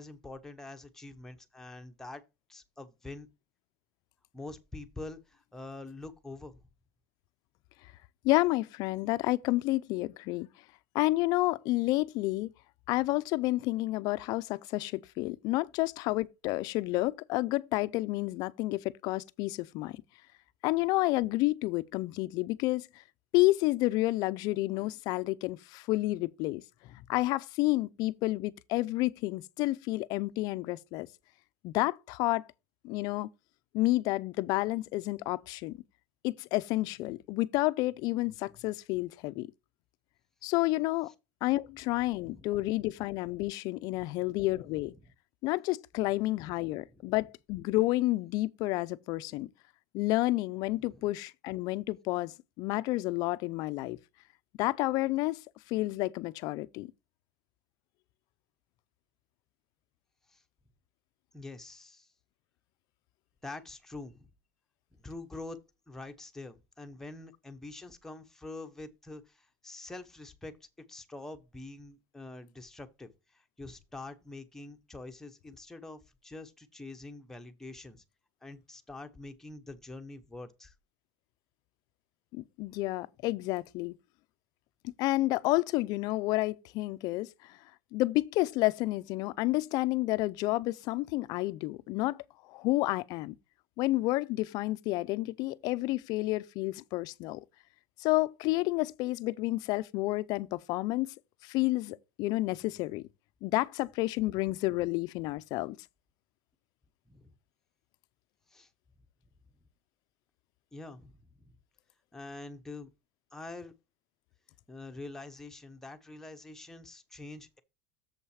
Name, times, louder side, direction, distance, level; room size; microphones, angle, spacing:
voice 1, 0.0-2.2 2.5-3.3 4.3-6.6 42.2-42.7 43.9-45.1 46.0-46.6 46.9-47.2 49.3-49.5 50.7-51.1 60.3-60.4 61.3-62.1 63.4-64.3 65.0-65.6 65.9-70.5 70.9-78.0 78.4-80.7 107.1-107.3 108.5-108.7 110.7-111.1 111.4-111.5 112.1-112.9 113.3-113.7 114.7-117.6, left 2 dB, 5° left, 0.9 m, -46 dB
voice 2, 8.2-10.5 10.9-12.5 12.9-20.0 20.6-22.9 23.3-26.6 26.9-31.1 31.6-32.4 32.8-33.3 33.7-35.8 36.2-39.5 40.4-41.1 41.4-44.9 45.4-49.5 49.9-54.0 54.6-55.4 55.7-56.9 82.3-83.9 84.8-87.6 87.9-93.3 93.8-97.4 98.0-101.1 101.4-103.0 103.4-105.8, left 19 dB, 45° left, 0.5 m, -30 dB
7.3 x 5.6 x 4.8 m
supercardioid pair, 150°, 9 cm